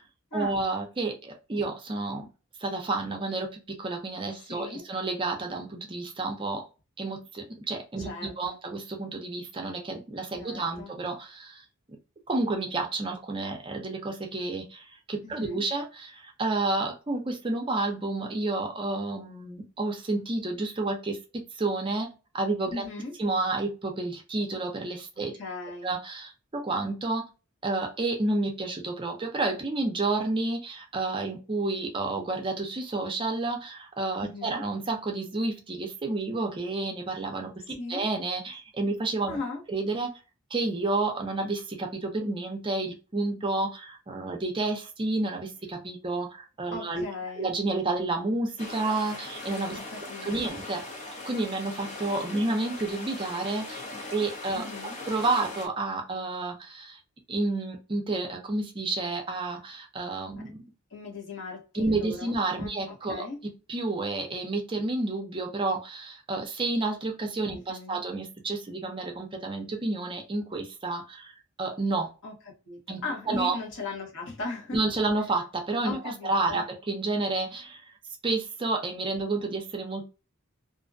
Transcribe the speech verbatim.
Ah. Uhm, che io sono stata fan quando ero più piccola, quindi adesso gli Sì. sono legata da un punto di vista un po' emozio ceh emotivo Certo. da questo punto di vista, non è che la seguo tanto, Certo. però, mhmm, comunque mi piacciono alcune, ehm, delle cose che che Mh-mh. produce. Uhm, con questo nuovo album io, uhm, ho sentito giusto qualche spezzone, avevo Mh-mh. grandissimo hype per il titolo, per l'estetica, Okay. per tutto quanto, uhm, e non mi è piaciuto proprio. Però i primi giorni, uhm, in cui ho guardato sui social, uhm, Mh-mh. c'erano un sacco di Swiftie che seguivo che ne parlavano così Sì. bene e mi facevano Ah-ah. credere che io non avessi capito per niente il punto, uhm, dei testi, non avessi capito, uhm, l la Okay. genialità della musica e non avessi Ho capito capito. niente. Quindi mi hanno fatto veramente dubitare e, uhm, ho Mh-mh. provato a, uhm, in inte come si dice, a, Eh, uhm immedesimarti in loro? immedesimarmi, Ah, ecco, okay. di più e e mettermi in dubbio, però, uhm, se in altre occasioni in Mh-mh. passato mi è successo di cambiare completamente opinione, in questa, uhm, no. Ho capito. In Ah, questa lì no. non ce l'hanno fatta. Non ce l'hanno fatta, però è Ho una cosa rara capito. perché in genere spesso, e mi rendo conto di essere mol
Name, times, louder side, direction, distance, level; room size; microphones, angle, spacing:
voice 1, 0.3-1.1 1.5-2.2 2.6-3.5 3.8-6.6 7.0-7.2 7.7-8.1 8.4-9.8 10.1-11.1 12.3-14.6 15.3-15.8 16.4-21.1 21.6-22.1 22.4-22.8 23.2-23.7 24.0-25.3 25.8-26.0 26.7-27.2 27.6-30.6 30.9-33.6 34.0-35.5 35.8-37.5 37.9-38.4 38.8-39.4 39.7-40.1 40.5-41.6 42.1-42.9 43.1-43.7 44.1-45.5 45.9-46.3 46.6-47.1 47.4-49.1 49.5-49.8 50.3-50.8 51.3-53.6 54.1-54.6 55.1-56.5 57.3-59.6 60.0-60.4 61.8-63.2 63.7-65.8 66.3-67.6 67.9-68.6 68.8-71.0 71.6-72.1 72.9-73.0 73.3-73.6 74.7-77.5 78.2-80.1, right 2 dB, 25° right, 0.5 m, -29 dB
voice 2, 4.4-4.8 8.0-8.6 10.4-10.9 15.2-15.6 22.7-23.1 25.4-25.9 34.2-34.7 37.8-38.0 39.3-39.6 46.7-47.5 49.7-50.6 54.5-55.0 60.4-60.5 60.9-63.4 67.5-68.0 72.2-72.3 72.6-74.9 75.8-76.6, left 3 dB, 60° left, 1.0 m, -38 dB
sound 1, 48.6-55.7, left 2 dB, 35° left, 0.6 m, -40 dB
2.5 x 2.1 x 2.5 m
head